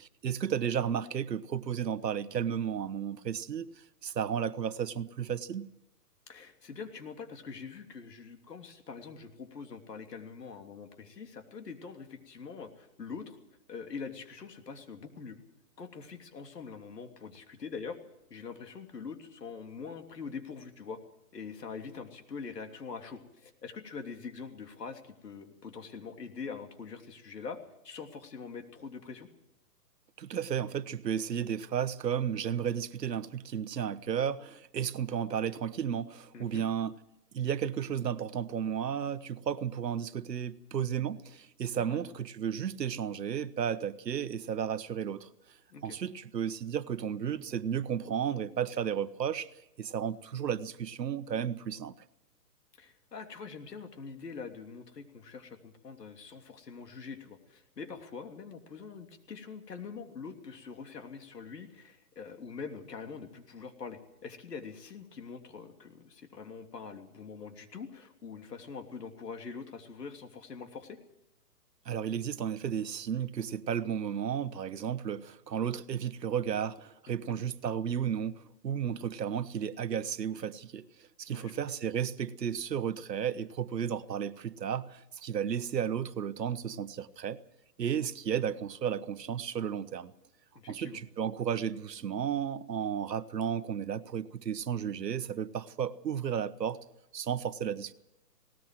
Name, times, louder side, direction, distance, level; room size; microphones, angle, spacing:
voice 1, 0.2-5.7 30.2-37.0 37.3-45.3 45.8-49.5 49.8-51.9 71.8-87.4 87.8-90.1 90.7-96.8 97.1-97.9, right 8 dB, 85° right, 1.2 m, -33 dB
voice 2, 6.3-13.4 13.7-15.4 15.8-18.0 18.3-21.0 21.3-27.6 27.8-29.3 36.3-36.7 41.8-42.0 45.7-46.0 52.8-71.0 77.3-77.4 81.3-81.6 90.5-91.0, left 5 dB, 80° left, 3.2 m, -44 dB
19.5 x 18.5 x 7.6 m
hypercardioid pair, 170°, 48 cm